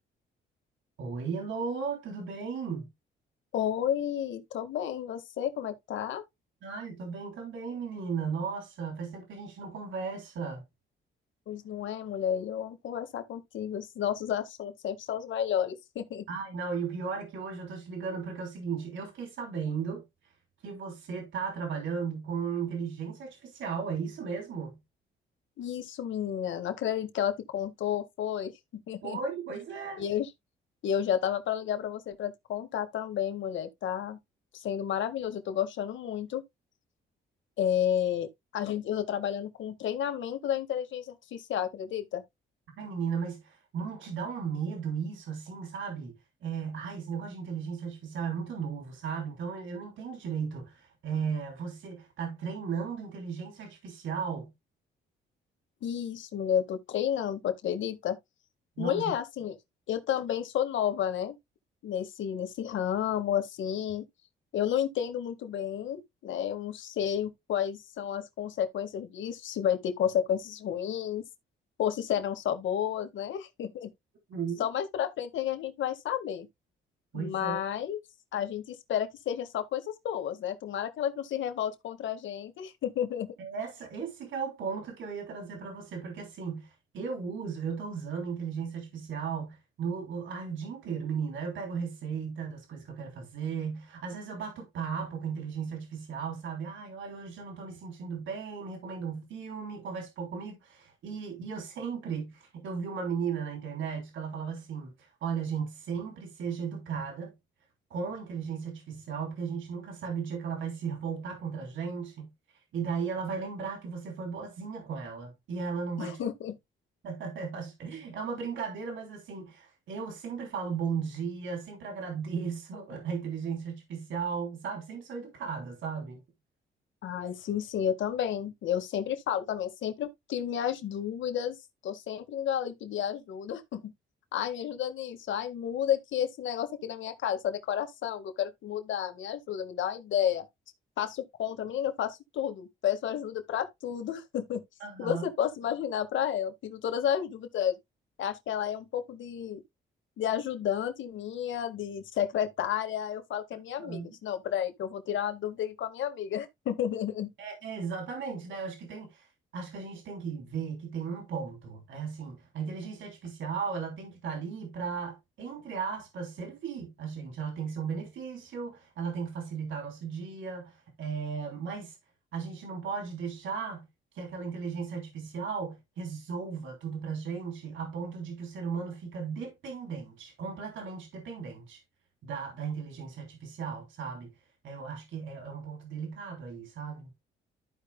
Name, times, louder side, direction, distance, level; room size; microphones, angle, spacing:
voice 1, 1.0-2.9 6.6-10.6 16.3-20.0 20.6-24.8 29.0-30.0 42.8-46.1 46.4-54.5 58.8-59.0 74.3-74.7 77.1-77.6 83.4-107.3 107.9-112.3 112.7-116.2 117.0-126.2 144.8-145.3 153.5-154.2 157.4-159.3 159.5-172.0 172.3-173.9 174.2-181.8 182.2-184.3 184.6-187.1, right 6 dB, 75° right, 3.4 m, -36 dB
voice 2, 3.5-6.2 11.5-16.2 25.6-29.2 30.0-30.3 30.8-34.2 34.5-36.4 37.6-42.2 55.8-58.2 58.8-59.5 59.9-61.4 61.8-64.1 64.5-71.2 71.8-73.9 74.6-76.5 77.1-78.0 78.3-83.3 116.0-116.6 127.0-131.6 131.8-133.9 134.3-140.5 141.0-144.6 145.0-147.7 148.2-149.6 150.2-157.3, left 9 dB, 70° left, 1.7 m, -31 dB
14.0 x 5.1 x 2.2 m
cardioid pair, 90°, 20 cm